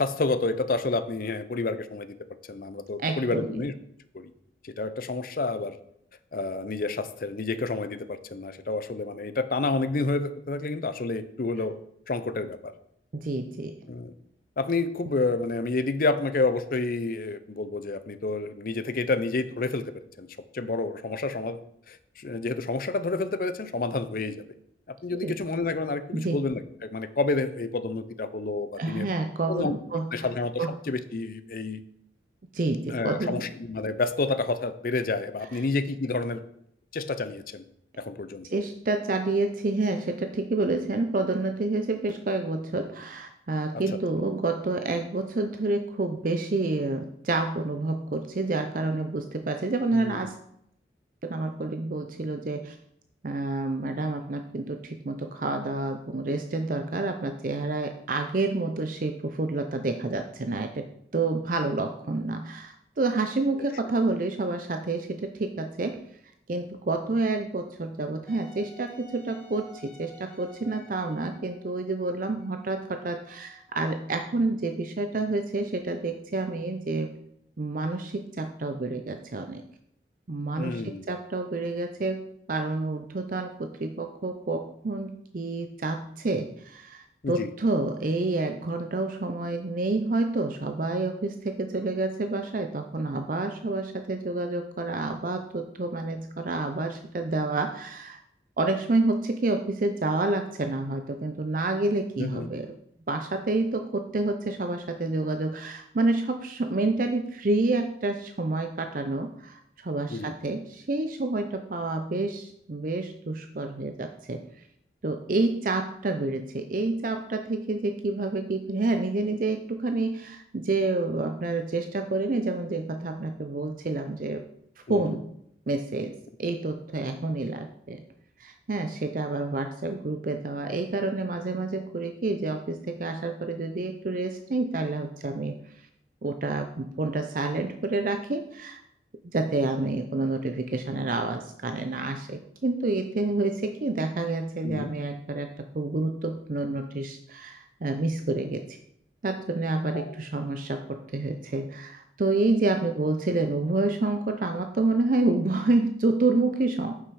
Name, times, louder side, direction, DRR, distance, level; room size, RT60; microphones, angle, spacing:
voice 1, 0.0-2.2 2.5-3.7 4.1-4.3 4.6-5.8 6.3-11.8 12.1-12.7 13.9-14.1 14.6-19.9 20.2-20.3 20.5-21.6 21.9-24.4 25.0-29.1 29.5-29.7 30.1-31.8 32.9-36.4 36.9-37.6 38.0-38.6 43.7-43.8 49.9-50.3 63.6-63.7 80.6-81.0 87.2-87.5 102.2-102.5 110.1-110.3 124.9-125.2 144.6-144.9 149.9-150.1, left 3 dB, 50° left, 12 dB, 0.5 m, -29 dB
voice 2, 3.0-3.6 13.1-13.8 25.2-25.4 26.1-26.4 28.8-30.3 30.6-30.7 32.5-33.4 38.5-50.3 51.2-52.8 53.2-60.9 61.1-66.0 66.5-77.1 77.6-79.6 80.3-82.2 82.5-98.2 98.6-102.7 103.1-114.4 115.0-124.4 124.9-125.2 125.7-126.1 126.4-128.0 128.4-135.5 136.2-138.8 139.3-145.5 145.7-148.8 149.2-156.9, right 2 dB, 45° right, 7 dB, 0.5 m, -28 dB
Wind instrument woodwind instrument, 68.3-73.9, left 1 dB, 5° left, 1.6 m, -53 dB
8.4 x 5.9 x 4.7 m, 0.72 s
head